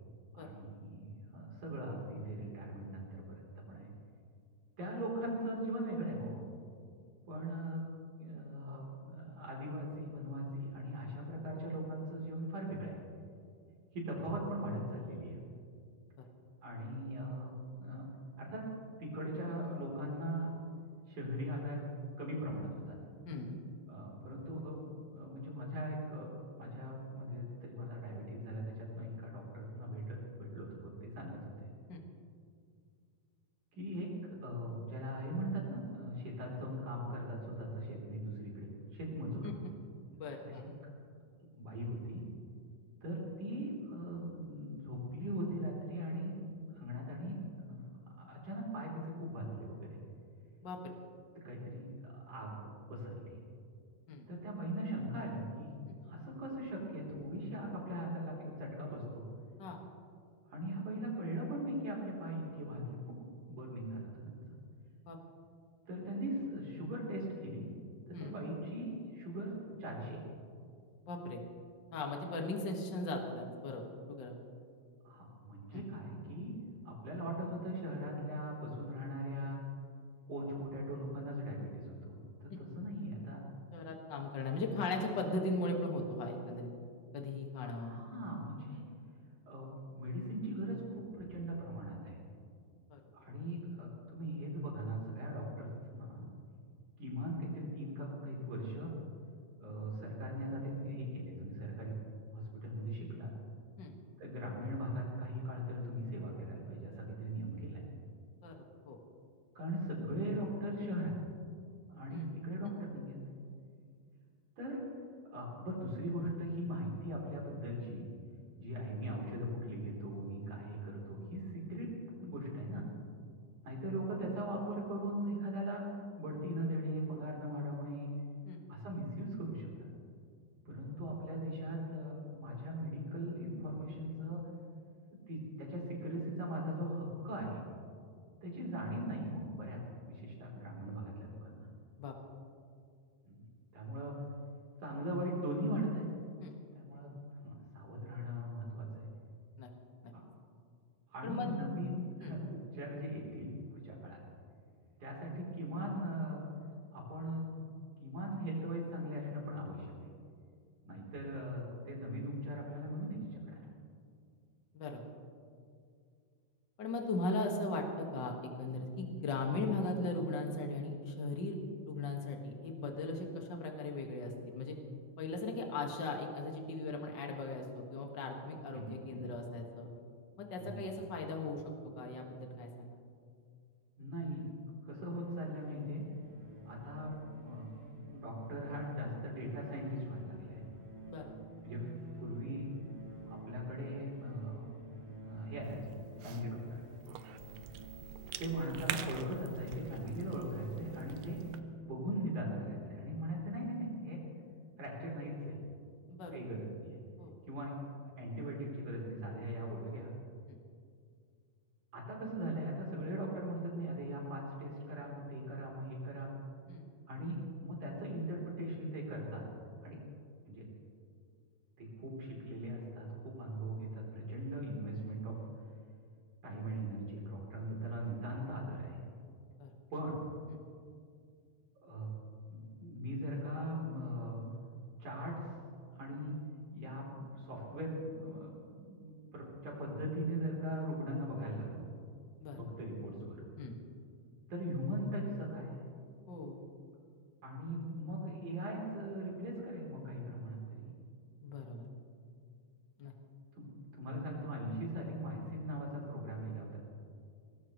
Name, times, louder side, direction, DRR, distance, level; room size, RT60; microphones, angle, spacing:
voice 1, 0.3-3.2 3.6-3.9 4.8-6.4 7.3-7.9 8.2-13.0 13.9-15.4 16.6-18.1 18.4-18.6 19.0-20.5 21.1-21.8 22.2-23.0 23.9-26.3 26.6-31.7 33.7-39.5 40.4-40.6 41.6-42.2 43.0-47.4 47.7-50.0 51.4-51.9 52.3-53.3 54.3-55.7 56.1-59.3 60.5-63.1 63.5-64.4 65.9-67.7 68.1-69.5 69.8-70.2 75.1-76.5 76.8-79.6 80.3-83.4 87.6-88.8 89.5-92.2 93.1-96.2 97.0-98.9 99.6-101.9 102.3-103.3 104.2-107.8 109.6-111.1 111.9-113.2 114.6-114.8 115.3-118.1 118.6-121.9 122.2-122.9 123.6-125.8 126.2-128.1 128.7-129.9 130.7-134.4 135.3-137.6 138.4-139.8 140.1-141.7 143.3-143.5 143.7-144.1 144.8-146.1 146.8-147.1 147.4-149.1 150.1-150.2 151.1-154.2 155.0-156.4 156.9-157.7 158.0-159.9 160.8-163.7 178.7-179.2 180.6-180.8 184.0-184.4 184.9-186.0 186.7-190.6 191.6-191.9 192.2-192.7 193.3-196.0 196.2-196.6 198.4-201.4 201.8-204.2 204.8-205.6 206.3-206.9 207.5-207.8 208.2-210.1 211.9-216.3 217.1-219.5 219.8-220.0 220.5-220.6 221.8-225.4 226.4-229.0 229.9-230.2 231.8-232.1 232.5-234.4 235.0-235.6 236.0-236.3 236.7-237.9 238.2-241.8 242.6-243.4 244.5-245.8 247.4-250.9 253.6-253.7 253.9-256.8, equal, 60° right, -3 dB, 5.0 m, -40 dB
voice 2, 23.3-23.6 31.9-32.0 39.4-39.5 40.2-40.6 50.6-50.9 54.1-54.3 59.6-59.8 65.1-65.2 68.1-68.3 71.0-71.4 71.9-74.4 75.7-75.9 82.5-82.6 83.7-86.7 87.1-87.9 92.9-93.0 103.8-103.9 108.4-109.0 112.1-112.3 112.6-112.7 128.5-128.6 142.0-142.1 146.4-146.5 149.6-149.7 150.0-150.1 151.2-151.5 152.2-152.4 164.7-165.0 166.8-171.5 171.9-174.8 175.2-179.9 180.4-181.6 182.0-183.0 191.0-191.3 206.1-206.4 207.2-207.3 210.5-210.6 216.7-216.9 229.6-229.7 230.5-230.6 242.4-242.6 243.6-243.8 246.3-246.6 251.4-251.9 253.0-253.1, left 2 dB, 40° left, 2 dB, 1.9 m, -38 dB
sound 1, 185.0-203.6, right 2 dB, 30° right, 2.7 m, -51 dB
Cough / Chewing mastication, 195.6-201.6, right 11 dB, 85° right, 2.3 m, -46 dB
24.0 x 18.5 x 3.2 m, 2.2 s
omnidirectional pair, 3.9 m